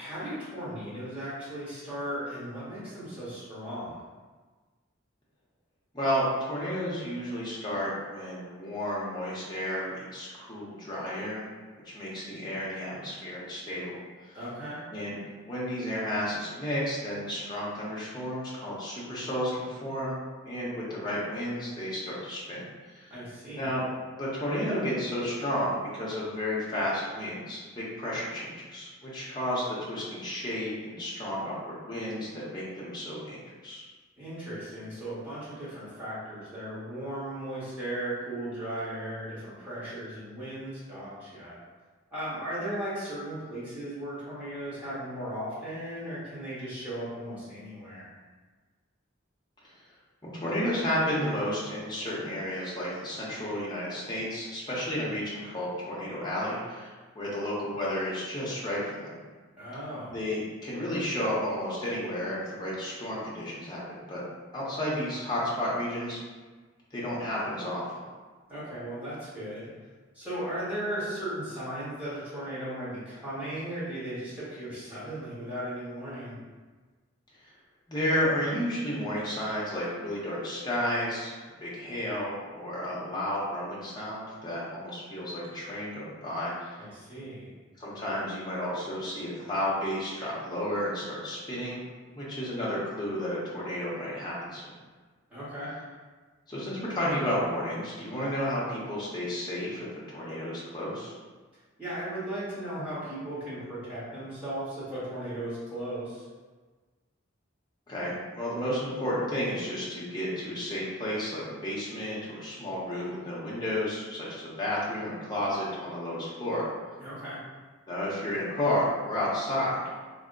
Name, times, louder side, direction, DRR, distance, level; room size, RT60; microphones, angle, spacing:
voice 1, 0.0-4.0 14.3-14.8 23.1-23.8 34.2-41.5 42.1-48.1 59.6-60.2 68.5-69.7 70.1-76.4 86.8-87.5 95.3-95.7 101.8-106.3 117.0-117.4, right 1 dB, 5° right, -12 dB, 1.4 m, -36 dB
voice 2, 5.9-11.4 11.9-14.0 14.3-14.4 14.9-15.1 15.4-20.2 20.4-22.6 22.9-23.1 23.6-23.8 24.2-33.8 50.2-59.2 60.1-64.2 64.5-66.2 66.9-68.0 77.9-81.3 81.6-86.8 87.8-91.8 92.1-94.7 96.5-101.1 107.9-116.6 117.9-119.8, left 1 dB, 20° left, -7 dB, 0.9 m, -32 dB
3.3 x 2.1 x 3.8 m, 1.4 s
head